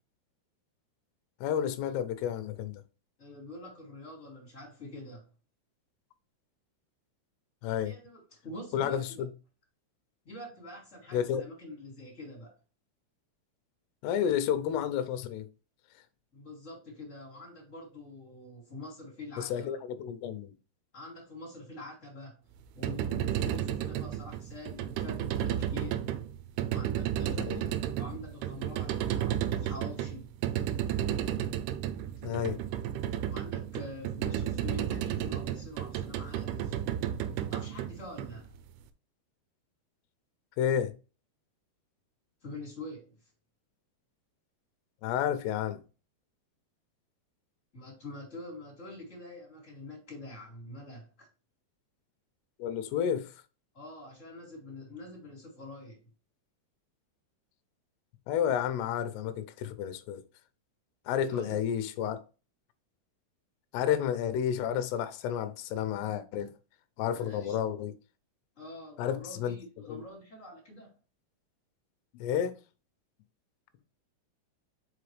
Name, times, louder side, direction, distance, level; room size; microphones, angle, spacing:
voice 1, 1.4-2.8 7.6-7.9 8.7-9.3 11.1-11.4 14.0-15.5 19.4-20.5 27.3-27.6 32.2-32.6 40.6-40.9 45.0-45.8 52.6-53.3 58.3-60.2 61.1-62.2 63.7-66.5 67.0-67.9 69.0-69.6 69.9-70.0 72.1-72.6, left 9 dB, 80° left, 2.7 m, -31 dB
voice 2, 3.2-5.2 7.8-9.2 10.2-12.5 16.3-19.8 20.9-22.4 22.7-26.1 26.7-30.3 33.3-36.8 37.5-38.6 42.4-43.2 47.7-51.3 53.7-56.0 61.1-61.6 67.1-67.6 68.6-70.9, left 2 dB, 20° left, 2.4 m, -45 dB
sound 1, 22.6-38.8, right 10 dB, 80° right, 2.5 m, -33 dB
5.9 x 5.0 x 3.2 m
omnidirectional pair, 4.9 m